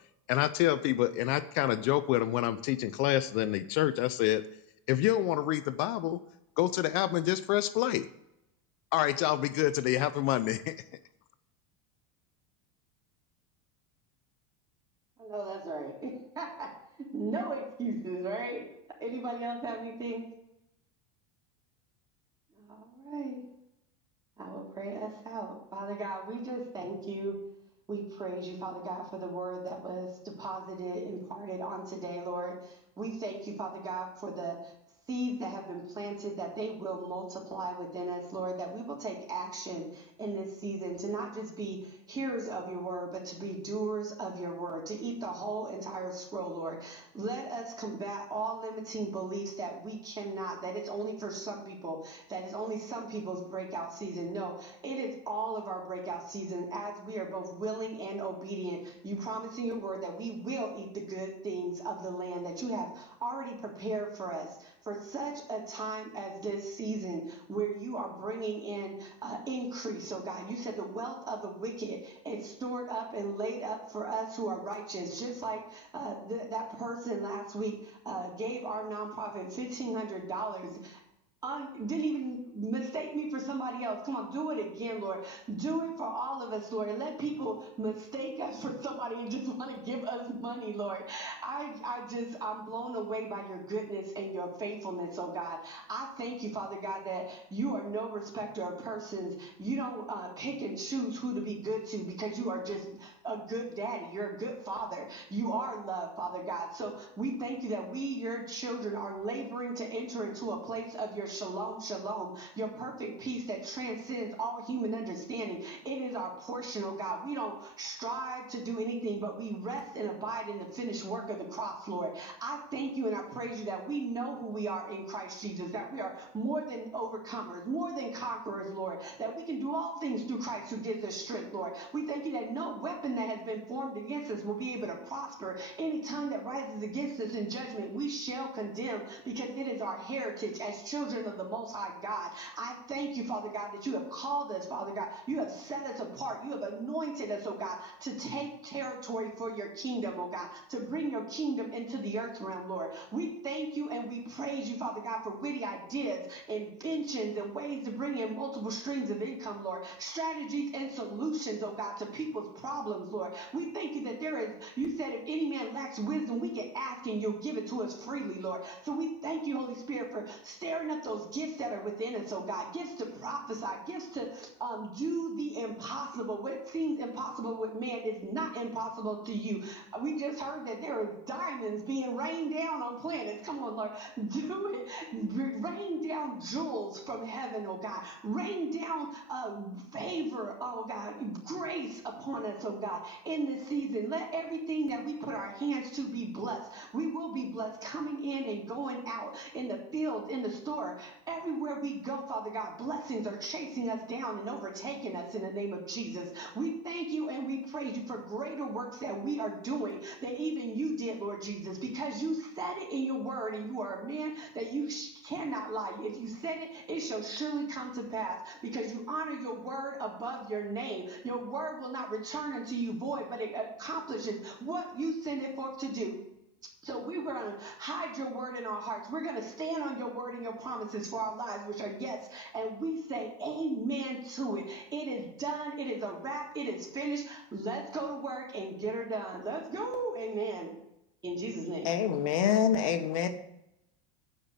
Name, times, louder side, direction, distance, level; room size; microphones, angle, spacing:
voice 1, 0.3-4.4 4.9-6.2 6.6-8.0 8.9-10.7, left 14 dB, 60° left, 0.6 m, -27 dB
voice 2, 15.2-16.7 17.0-18.7 19.0-20.3 22.5-23.4 24.4-27.4 27.9-34.7 35.1-81.0 81.4-226.2 226.8-240.8 241.2-241.9, right 2 dB, 25° right, 3.5 m, -36 dB
voice 3, 241.8-243.3, left 9 dB, 80° left, 1.3 m, -26 dB
9.9 x 5.8 x 6.8 m
supercardioid pair, 120°, 17 cm